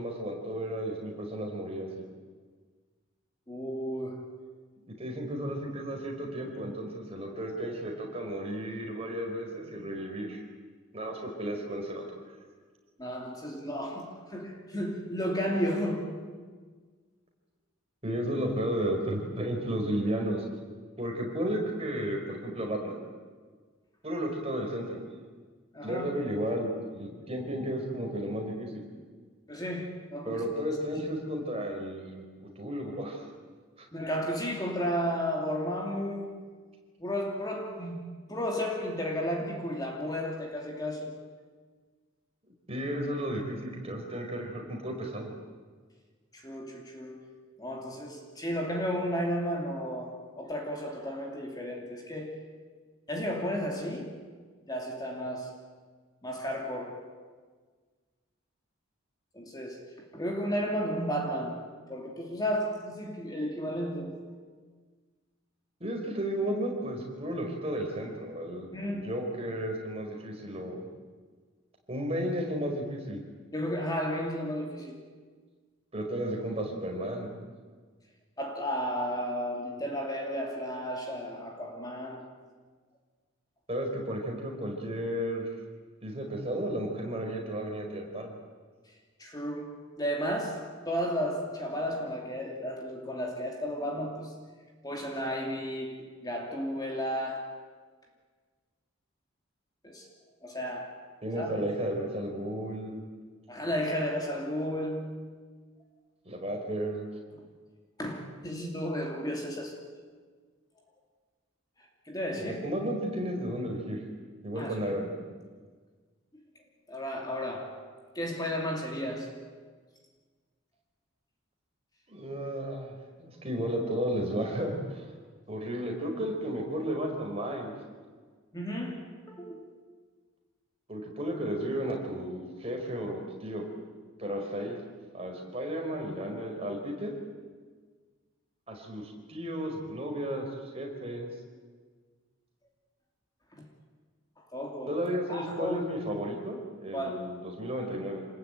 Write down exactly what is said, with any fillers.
más aguantó ver a diez mil personas morir así. Uy, Y te dicen que eso lo hacen cada cierto tiempo, entonces el otro es que ahí se le toca morir varias veces y revivir. Nada más por pelearse con ese vato. no, entonces no. Lo cambio. Y eso es lo feo de Doctor Strange, los villanos. Porque ponle que, por ejemplo, a Batman, puro loquito del centro. Ajá. Daredevil igual, el Kingpin que es como que lo más difícil. Pues sí, no, Pero pues Doctor Strange es contra el Cthulhu, bro. Mercado, sí, contra Dormammu, puro, puro, puro ser intergaláctico y la muerte, casi casi. Y eso es lo difícil que te vas a tener que rifar con puro pesado. True, true, true. No, entonces, sí, lo cambio a un Iron Man o otra cosa totalmente diferente. Es que, ya si me pones así, ya sí está más, más hardcore. Entonces, creo que un Iron Man o un Batman. Porque, pues, o sea, es el equivalente. Y es que te digo, Batman, pues puro loquito del centro. El Mm. Joker es lo más difícil, o un Bane es lo más difícil. Yo creo que, ajá, el Bane es lo más difícil. Pero tú eres de compa a Superman. A, a Linterna Verde, a Flash, a Aquaman. Sabes que, por ejemplo, cualquier Disney pesado, la Mujer Maravilla te va a venir a tirar paro. True. Además, todas las chavalas con, la que, las, con las que ha estado Batman, pues Poison Ivy, Gatúbela, pues, o sea... Tienes ¿sabes? A la hija de Ra's al Ghul. Ajá, la hija de Ra's al Ghul. La Batgirl. Sí, sí, estuvo de rubias esas. ¿Qué te voy a decir? Con Batman sí tienes de dónde elegir. Igual ah, con sí. Iron Man. Ahora, ahora, ¿qué Spider-Man serías? Uh, es que igual a todos les va horrible. Creo que el que mejor le va es a Miles. Uh-huh. Porque puede que desviven a tu jefe o tu tío, pero hasta ahí. A Spider-Man le gana el, al Peter, a sus tíos, sus novias, sus jefes. Oh, ¿todavía sabes cuál es mi favorito? ¿Cuál? El dos mil noventa y nueve.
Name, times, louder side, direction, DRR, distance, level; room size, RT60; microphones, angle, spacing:
voice 1, 0.0-2.0 4.9-10.4 10.9-12.0 18.0-20.4 21.0-23.0 24.0-25.0 25.8-28.8 30.2-32.2 32.6-33.2 33.8-33.9 42.7-45.3 65.8-68.7 69.0-70.8 71.9-73.2 75.9-77.4 83.7-85.5 86.0-88.3 101.2-103.1 106.2-107.1 112.6-114.0 114.4-115.1 122.1-125.0 125.5-127.7 130.9-133.6 134.2-134.8 135.1-137.1 138.7-140.5 140.7-141.3 144.9-148.2, equal, 30° right, 1 dB, 4.8 m, -33 dB
voice 2, 3.5-4.4 13.0-16.2 25.7-26.2 29.5-30.5 30.9-31.1 33.9-36.4 37.0-41.2 46.3-47.3 47.6-52.4 53.1-54.2 54.7-55.6 56.2-57.2 59.3-64.2 68.7-69.1 73.5-75.0 78.4-82.3 88.9-89.0 89.2-94.3 94.8-97.6 99.8-100.1 100.4-101.0 101.4-101.5 103.5-105.3 107.4-107.5 108.0-109.9 112.0-112.7 114.5-114.8 116.9-119.5 128.5-129.7 143.5-143.6 144.4-145.8 146.9-147.4, equal, 20° left, 1 dB, 2.7 m, -33 dB
27.0 x 20.0 x 9.2 m, 1.5 s
head